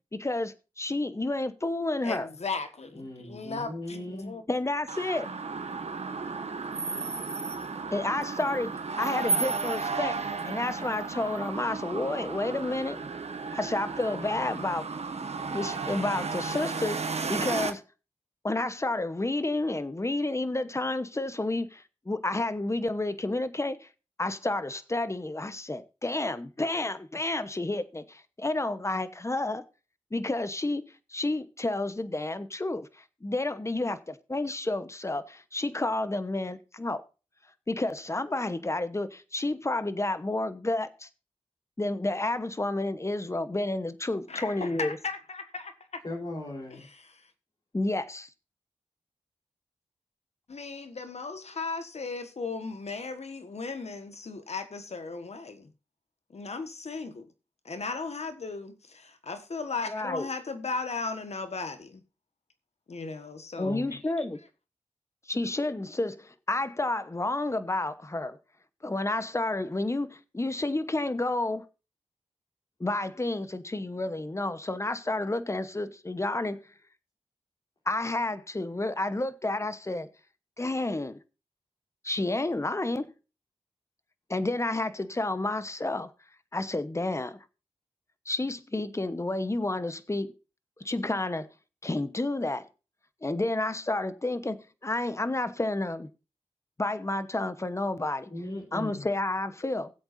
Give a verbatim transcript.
because she you ain't fooling her. Exactly. No. And that's it. And I started, I had a different respect. And that's when I told her, I said, wait, wait a minute. I said, I feel bad about this, about the sisters, because when I started reading and reading, even the times sis, when we, I hadn't, we didn't really communicate, I started studying you. I said, damn, bam, bam, she hit me. They don't like her because she she tells the damn truth. They don't, you have to face yourself. She called them men out because somebody got to do it. She probably got more guts than the average woman in Israel, been in the truth twenty years. Come on. Yes. I mean, the Most High said for married women to act a certain way. And I'm single, and I don't have to, I feel like right. I don't have to bow down to nobody, you know, so. And you shouldn't. She shouldn't, sis. I thought wrong about her. But when I started, when you, you say you can't go by things until you really know. So when I started looking at Sister Yarden, I had to, re- I looked at, I said, dang, she ain't lying. And then I had to tell myself, I said, damn, she's speaking the way you want to speak, but you kind of can't do that. And then I started thinking, I ain't, I'm not finna bite my tongue for nobody. Mm-hmm. I'm going to say how I feel.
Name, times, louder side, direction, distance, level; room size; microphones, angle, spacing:
voice 1, 0.1-2.3 4.5-5.3 7.9-10.2 10.4-13.0 13.5-14.9 15.5-17.8 18.4-23.9 24.2-29.6 30.1-30.8 31.1-37.0 37.7-41.1 41.8-45.0 47.7-48.3 59.9-60.3 63.6-64.4 65.3-68.4 68.8-71.6 72.8-76.6 77.9-80.1 80.6-81.2 82.0-83.1 84.3-86.1 86.5-87.4 88.3-90.3 90.8-91.5 91.8-92.6 93.2-96.1 96.8-98.3 98.7-99.9, left 2 dB, 25° left, 1.0 m, -30 dB
voice 2, 2.0-4.4 44.3-46.0 46.7-47.2 50.5-55.7 56.3-57.3 57.6-62.0 62.9-64.0, left 4 dB, 70° left, 1.4 m, -36 dB
voice 3, 2.9-4.4 46.0-46.8 63.6-63.8 98.3-99.0, left 1 dB, 50° left, 3.7 m, -38 dB
sound 1, 4.9-17.7, right 4 dB, 65° right, 1.3 m, -33 dB
18.0 x 7.8 x 2.6 m
wide cardioid pair, 70°, 12 cm